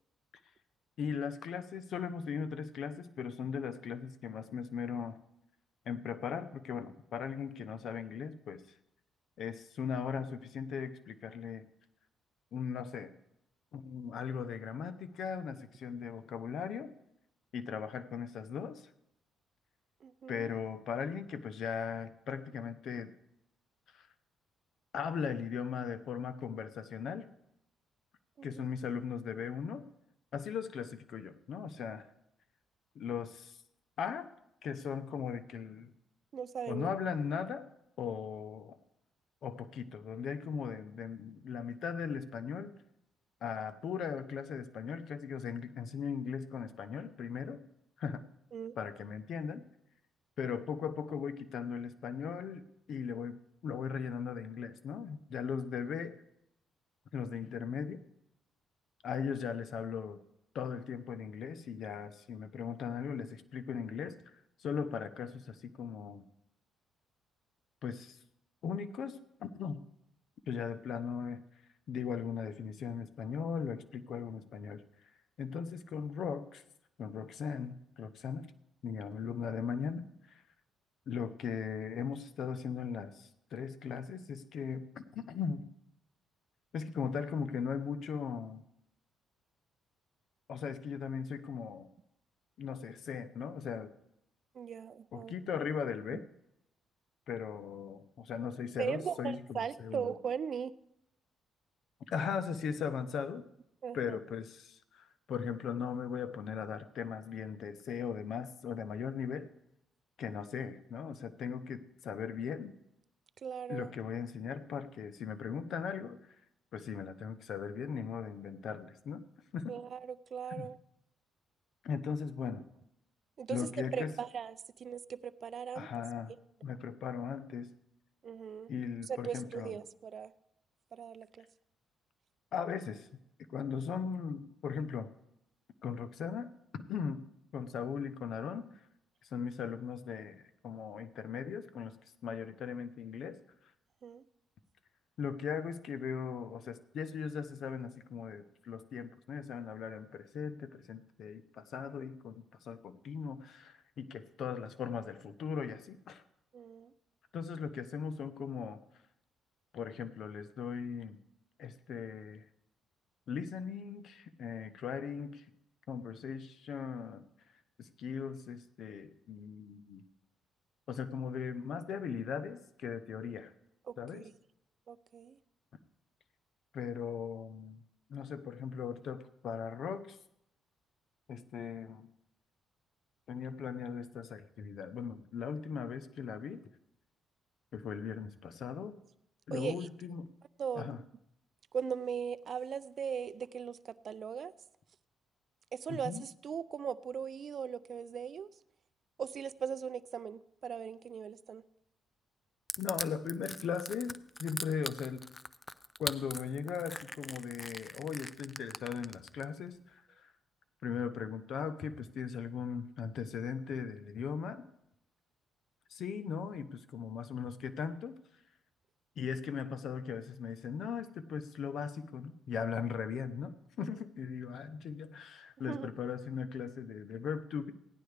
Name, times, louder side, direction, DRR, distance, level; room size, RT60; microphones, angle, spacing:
voice 1, 1.0-5.2 5.9-8.6 9.4-11.6 12.5-13.1 13.7-16.9 17.5-18.8 20.3-23.1 23.9-24.1 24.9-27.3 28.4-29.8 30.3-32.1 32.9-33.6 34.0-34.3 34.6-35.9 36.7-37.6 38.0-38.8 39.4-42.7 43.4-47.6 48.0-48.2 48.8-49.6 50.4-56.1 57.1-58.0 59.0-60.2 60.5-64.1 64.6-66.2 67.8-68.2 68.6-69.8 70.5-71.4 71.9-74.8 75.4-76.6 77.0-78.5 78.8-80.0 81.1-85.7 86.7-88.6 90.5-91.9 92.6-93.9 95.1-96.2 97.3-100.1 102.1-103.4 103.9-109.5 110.2-112.7 113.7-116.2 116.7-119.2 119.5-119.7 120.5-120.7 121.8-122.6 123.5-124.1 125.7-126.3 126.6-127.7 128.7-129.8 132.5-133.1 133.5-135.1 135.8-137.2 137.5-138.7 139.2-141.9 142.2-143.4 145.2-156.2 157.3-158.8 159.7-161.2 161.6-162.4 163.3-165.4 165.9-167.2 167.8-170.0 170.9-173.5 174.0-174.2 176.7-177.8 178.1-180.2 181.3-182.1 183.3-186.6 187.7-189.0 189.5-190.3 190.7-191.0 195.9-196.2 202.8-205.2 206.0-210.3 210.8-214.6 215.9-218.1 219.2-227.7, left 6 dB, 70° left, 12 dB, 0.8 m, -38 dB
voice 2, 20.0-20.5 28.4-28.7 36.3-36.9 48.5-48.7 94.5-95.3 96.1-96.2 98.8-100.7 103.8-104.2 113.4-113.9 119.7-120.8 123.4-125.9 128.2-128.7 129.1-130.3 130.9-131.5 144.0-144.2 156.5-156.9 173.9-174.2 174.9-175.4 189.5-189.8 190.6-190.9 191.7-194.5 195.7-198.5 199.2-201.6 223.8-223.9 225.7-225.9, right 7 dB, 55° right, 16 dB, 0.4 m, -39 dB
Crushing, 202.7-209.4, left 2 dB, 15° left, 0.5 m, -40 dB
16.0 x 10.5 x 3.4 m, 0.80 s
cardioid pair, 90°, 0 cm